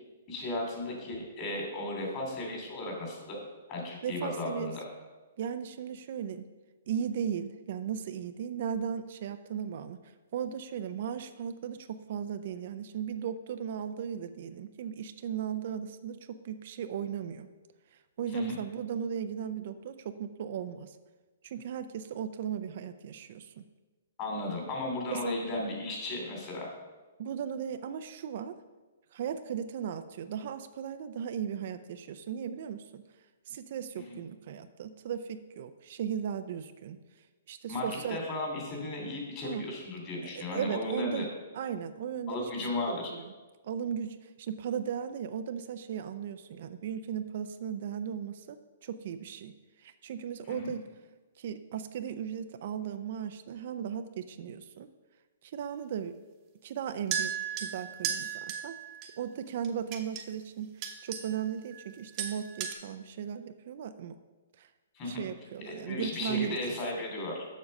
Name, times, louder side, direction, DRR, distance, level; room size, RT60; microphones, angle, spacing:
voice 1, 0.3-3.4 3.7-4.8 18.3-18.5 24.2-26.7 37.7-41.3 42.3-43.1 50.5-50.7 64.9-65.2 65.6-67.4, left 2 dB, 30° left, 0 dB, 2.7 m, -35 dB
voice 2, 4.0-4.7 5.4-6.4 6.9-10.0 10.3-16.2 16.4-17.5 17.9-21.0 21.4-23.6 25.1-25.3 27.2-28.5 29.1-33.0 33.5-37.0 37.5-38.2 39.4-39.6 40.3-41.3 41.5-42.5 42.9-43.3 43.6-49.5 49.8-50.8 51.4-54.9 55.4-56.1 56.6-57.3 57.6-58.8 59.2-64.2 64.6-64.7 65.0-66.6, right 8 dB, 55° right, 10 dB, 0.5 m, -36 dB
sound 1, 57.1-59.1 59.6-60.2 60.8-61.4 61.7-61.9 62.2-62.7, right 8 dB, 30° right, 1.0 m, -35 dB
7.2 x 6.3 x 5.4 m, 1.3 s
hypercardioid pair, 150°, 0 cm